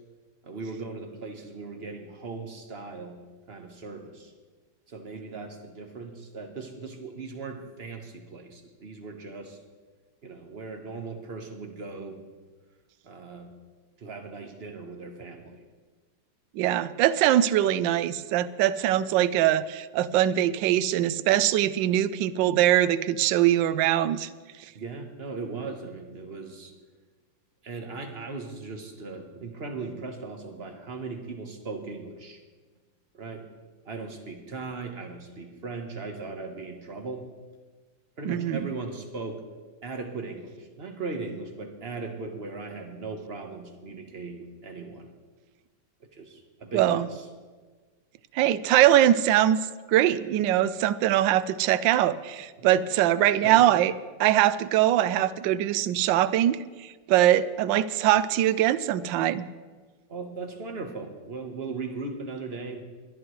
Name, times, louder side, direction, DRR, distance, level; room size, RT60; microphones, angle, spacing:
voice 1, 0.4-3.2 3.5-4.3 4.9-9.6 10.2-12.2 13.0-13.5 14.0-15.6 24.7-26.7 27.6-32.4 33.1-33.4 33.8-37.3 38.2-39.4 39.8-45.1 46.0-47.2 52.6-52.8 53.2-53.6 60.1-62.8, right 4 dB, 35° right, 4 dB, 1.2 m, -38 dB
voice 2, 16.5-24.3 38.3-38.7 46.7-47.1 48.3-49.6 49.9-53.9 54.2-59.5, right 12 dB, 75° right, 13 dB, 1.2 m, -22 dB
21.5 x 11.0 x 3.2 m, 1.4 s
omnidirectional pair, 2.1 m